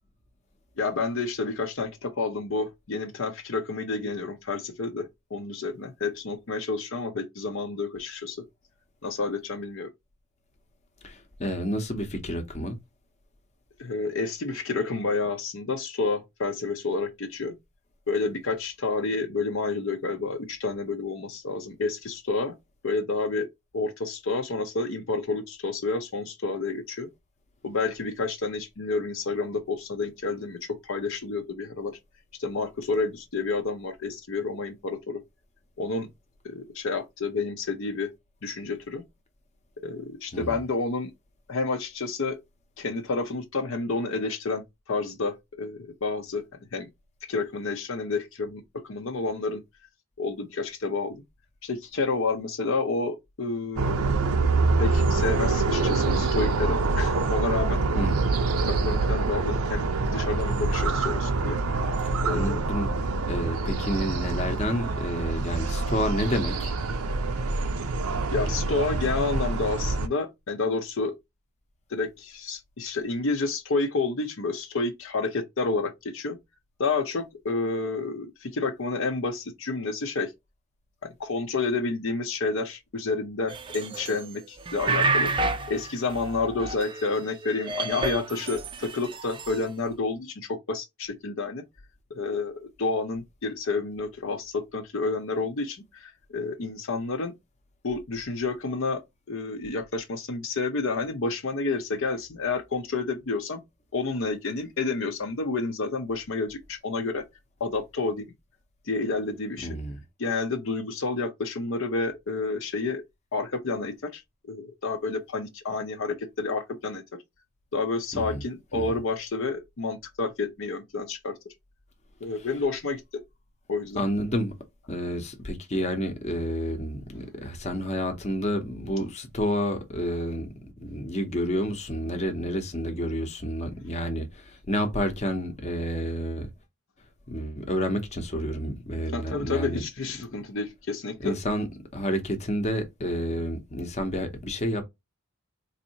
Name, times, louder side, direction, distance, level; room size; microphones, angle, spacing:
voice 1, 0.8-8.4 9.0-9.9 13.8-17.6 18.1-22.5 22.8-23.5 23.7-27.1 27.6-32.0 32.4-35.2 35.8-36.1 36.4-38.1 38.4-39.0 39.8-41.1 41.5-42.4 42.8-46.5 46.7-46.9 47.3-48.6 48.9-49.6 50.2-51.2 51.6-54.3 54.8-58.1 58.6-61.6 62.2-62.6 68.3-71.1 71.9-76.4 76.8-80.3 81.2-85.3 85.7-91.6 92.1-97.3 97.8-103.6 103.9-107.2 107.6-108.2 108.9-109.8 110.2-113.0 113.3-114.2 114.5-117.0 117.7-121.3 122.2-123.0 123.7-124.0 139.1-141.4, left 3 dB, 60° left, 0.6 m, -30 dB
voice 2, 11.0-12.8 40.3-40.5 57.9-58.3 62.3-62.9 63.3-66.7 109.6-110.0 118.1-118.4 118.7-118.9 124.0-124.5 124.9-130.5 130.8-136.5 137.3-139.8 141.2-141.7 141.9-144.8, equal, 30° left, 0.8 m, -29 dB
sound 1, 53.8-70.1, right 3 dB, 80° right, 0.6 m, -26 dB
sound 2, 83.5-84.3 84.6-87.2 87.4-89.5, right 3 dB, 20° right, 0.4 m, -29 dB
4.0 x 2.7 x 2.8 m
head